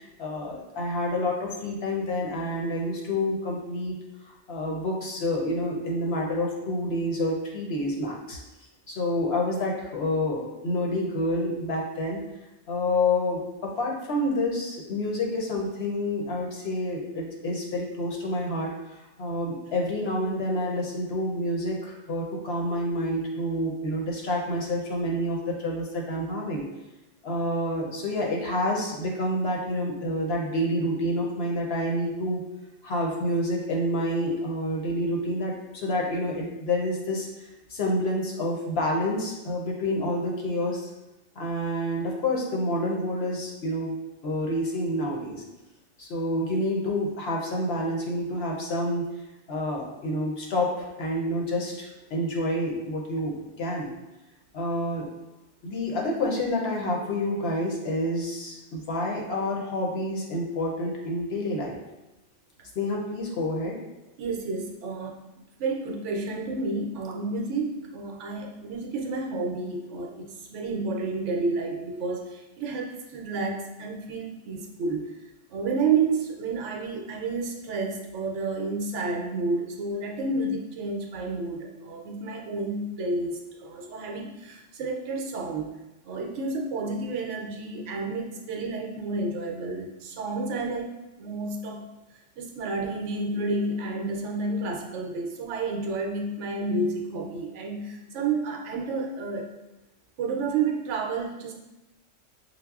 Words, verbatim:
Uh, I had a lot of free time then, and I used to complete uh, books, uh, you know, in the matter of two days or three days max. So I was that uh, nerdy girl back then. Uh, apart from this, music is something I would say it is very close to my heart. Um, every now and then I listen to music uh, to calm my mind, to you know distract myself from any of the troubles that I'm having. Uh, so yeah, it has become that you know uh, that daily routine of mine that I need to have music in my uh, daily routine, that so that you know it, there is this semblance of balance uh, between all the chaos. And of course the modern world is you know uh, racing nowadays, so you need to have some balance, you need to have some uh, you know stop and you know just enjoy what you can. uh, the other question that I have for you guys is, why are hobbies important in daily life? Sneha, please go ahead. Yes, yes. Uh, very good question to me. Uh, music, uh, I music is my hobby. Uh, it's very important in daily life because it helps relax and feel peaceful. Uh, when I'm in, when I will, I'm in stressed or the in sad mood, so letting music change my mood uh, with my own playlist. Uh, so having selected song, uh, it gives a positive energy and makes daily life more enjoyable. Songs I like most of it's Marathi, Hindi, including and sometimes classical based. So I enjoy with my music hobby and some uh, and uh, uh, photography with travel just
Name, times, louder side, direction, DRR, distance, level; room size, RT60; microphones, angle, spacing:
voice 1, 0.0-4.0 4.3-8.4 8.9-12.2 12.7-18.7 19.2-26.6 27.2-32.4 32.8-37.3 37.7-40.9 41.4-43.9 44.2-45.4 46.0-49.1 49.5-53.9 54.5-55.1 55.6-61.7 62.8-63.8, left 1 dB, 65° left, -1 dB, 0.8 m, -28 dB
voice 2, 64.2-65.2 65.6-75.2 75.5-85.8 86.0-91.9 92.4-99.5 100.2-101.6, right 3 dB, 75° right, 0 dB, 0.9 m, -30 dB
5.5 x 2.0 x 2.3 m, 0.99 s
omnidirectional pair, 1.3 m